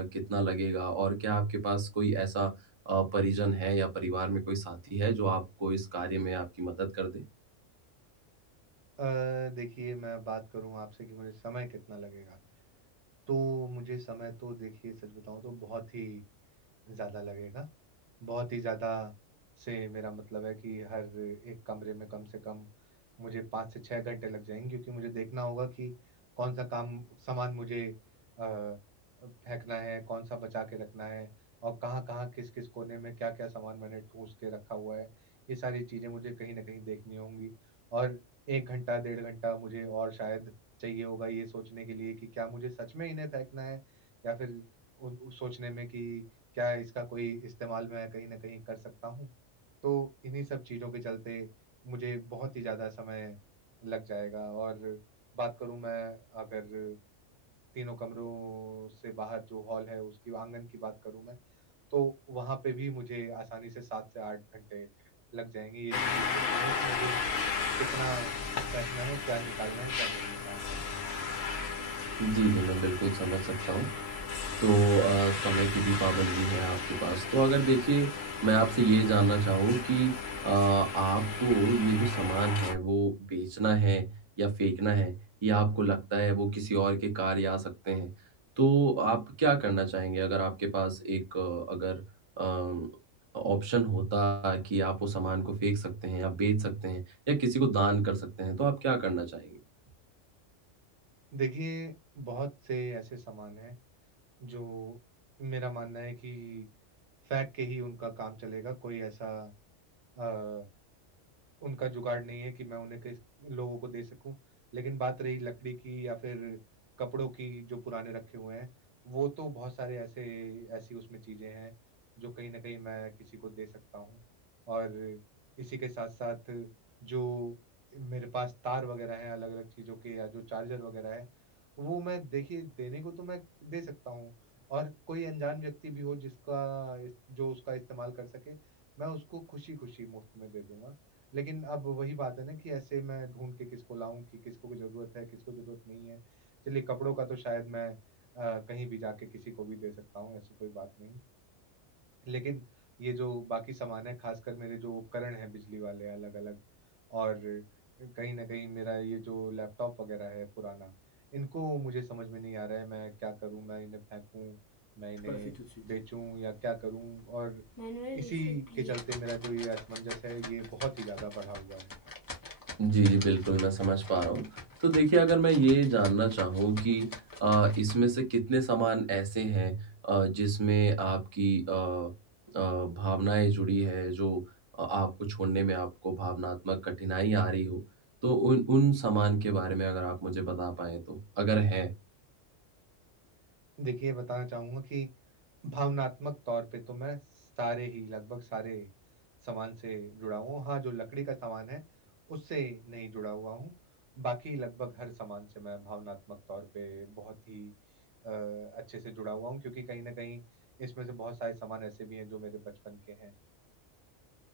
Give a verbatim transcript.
कितना लगेगा और क्या आपके पास कोई ऐसा अ, परिजन है या परिवार में कोई साथी है जो आपको इस कार्य में आपकी मदद कर दे? अ, देखिए मैं बात करूँ आपसे कि मुझे समय कितना लगेगा, तो मुझे समय तो देखिए सच बताऊँ तो बहुत ही ज़्यादा लगेगा। बहुत ही ज़्यादा से मेरा मतलब है कि हर एक कमरे में कम से कम मुझे पाँच से छह घंटे लग जाएँगे क्योंकि मुझे देखना होगा कि कौन-सा काम सामान मुझे अ अ, फेंकना है, कौन-सा बचा के रखना है और कहाँ-कहाँ, किस-किस कोने में क्या-क्या सामान मैंने ठूँस के रखा हुआ है। ये सारी चीज़ें मुझे कहीं न कहीं देखनी होंगी और एक घंटा, डेढ़ घंटा मुझे और शायद चाहिए होगा ये सोचने के लिए कि क्या मुझे सच में इन्हें फेंकना है या फिर उन उ सोचने में कि क्या इसका कोई इस्तेमाल मैं कहीं न कहीं कर सकता हूँ। तो इन्हीं सब चीज़ों के चलते मुझे बहुत ही ज़्यादा समय लग जाएगा और बात करूँ मैं अगर तीनों कमरों से बाहर जो हॉल है उसकी आँगन की बात करूँ मैं, तो वहाँ पे भी मुझे आसानी से सात से आठ घंटे लग जाएँगे ये चीज़ें सोचने में कि मुझे कितना फेंकना है, क्या निकालना है, क्या नहीं निकालना है। जी, जी, मैं बिल्कुल समझ सकता हूँ। तो अ, समय की भी पाबंदी है आपके पास। तो अगर देखिए मैं आपसे ये जानना चाहूँ कि अ, आपको ये जो सामान है वो बेचना है या फेंकना है या आपको लगता है वो किसी और के कार्य आ सकते हैं? तो आप क्या करना चाहेंगे अगर आपके पास एक अ, अगर अ, ऑप्शन होता कि आप वो सामान को फेंक सकते हैं या बेच सकते हैं या किसी को दान कर सकते हैं, तो आप क्या करना चाहेंगे? देखिए, बहुत से ऐसे सामान हैं जो मेरा मानना है कि फेंक के ही उनका काम चलेगा। कोई ऐसा अ, उनका जुगाड़ नहीं है कि मैं उन्हें किस लोगों को दे सकूँ। लेकिन बात रही लकड़ी की या फिर कपड़ों की जो पुराने रखे हुए हैं, वो तो बहुत सारे ऐसे ऐसी उसमें चीज़ें हैं, जो कहीं न कहीं मैं किसी को दे सकता हूँ। और इसी के साथ-साथ जो मेरे पास तार वग़ैरह हैं अलग-अलग चीज़ों के या जो चार्जर वग़ैरह है, वो मैं देखिए देने को तो मैं दे सकता हूँ और कोई अनजान व्यक्ति भी हो जिसका इस जो उसका इस्तेमाल कर सके, मैं उसको खुशी-खुशी मुफ़्त में दे दूँगा। लेकिन अब वही बात है ना कि ऐसे मैं ढूँढ के किसको लाऊँ कि किसको ज़रूरत है, किसको ज़रूरत नहीं है। चलिए कपड़ों का तो शायद मैं अ, कहीं भी जाके किसी को भी दे सकता हूँ, ऐसी कोई बात नहीं। लेकिन ये जो बाकी सामान है, ख़ासकर मेरे जो उपकरण हैं बिजली वाले अलग-अलग और कहीं न कहीं मेरा ये जो लैपटॉप वग़ैरह है पुराना, इनको मुझे समझ में नहीं आ रहा है मैं क्या करूँ? मैं इन्हें फेंकूँ, मैं Tu peux la faire इन्हें tout de suite. बेचूँ या क्या करूँ? और मैनुअल इसी के रिसेंटली चलते मेरा जो ये असमंजस है, ये बहुत ही ज़्यादा बढ़ा हुआ है। जी, जी, बिल्कुल, मैं समझ पा रहा हूँ। तो देखिए अगर मैं ये जानना चाहूँ कि अ, इसमें से कितने सामान ऐसे हैं अ, जिसमें आपकी अ अ, भावनाएँ जुड़ी हैं जो अ, आपको छोड़ने में आपको भावनात्मक कठिनाई आ रही हो? तो उन उन सामान के बारे में अगर आप मुझे बता पाएँ तो, अगर है? देखिए, बताना चाहूँगा कि भावनात्मक तौर पे तो मैं सारे ही लगभग सारे सामान से जुड़ा हुआ हूँ। हाँ, जो लकड़ी का सामान है, उससे नहीं जुड़ा हुआ हूँ। बाकी लगभग हर सामान से मैं भावनात्मक तौर पे बहुत ही अ, अच्छे से जुड़ा हुआ हूँ क्योंकि कहीं न कहीं इसमें से बहुत सारे सामान ऐसे भी हैं जो मेरे बचपन के हैं।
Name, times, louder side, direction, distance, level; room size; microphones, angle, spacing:
voice 1, 0.0-2.5 2.9-7.2 72.2-74.1 74.6-80.2 80.4-84.1 84.4-85.1 85.4-88.1 88.6-92.0 92.4-92.9 93.3-97.0 97.3-99.6 172.8-174.5 174.8-182.1 182.5-184.4 184.8-187.8 188.2-191.9, right 4 dB, 35° right, 0.5 m, -28 dB
voice 2, 9.0-12.4 13.3-16.2 16.9-17.7 18.2-19.1 19.6-22.7 23.2-25.9 26.4-27.9 28.4-28.8 29.2-31.3 31.6-35.1 35.5-37.5 37.9-38.2 38.5-40.5 40.8-43.8 44.2-44.6 45.0-46.2 46.5-49.3 49.8-51.5 51.8-53.4 53.8-55.0 55.3-57.0 57.7-61.4 61.9-64.9 65.3-67.2 67.8-68.3 68.7-70.9 101.3-103.7 104.4-105.0 105.4-106.7 107.3-109.5 110.2-110.7 111.6-114.3 114.7-116.6 117.0-118.7 119.0-121.7 122.2-123.1 123.4-123.7 123.9-124.2 124.7-125.2 125.6-126.7 127.0-127.6 127.9-131.2 131.8-134.3 134.7-138.5 139.0-140.9 141.3-146.2 146.7-147.9 148.3-149.3 149.6-151.2 152.3-152.6 153.0-156.6 157.1-157.6 158.0-160.9 161.3-164.5 165.0-165.5 165.8-167.6 168.1-171.9 193.8-195.1 195.6-197.2 197.6-198.9 199.4-201.8 202.3-203.7 204.2-207.7 208.2-210.4 210.8-213.3, right 4 dB, 65° right, 1.0 m, -38 dB
sound 1, 65.9-82.7, left 5 dB, 65° left, 0.8 m, -35 dB
sound 2, 165.2-165.9 166.3-166.4 166.9-167.0 167.6-178.0, left 2 dB, 25° left, 0.4 m, -44 dB
2.6 x 2.0 x 2.6 m
omnidirectional pair, 1.3 m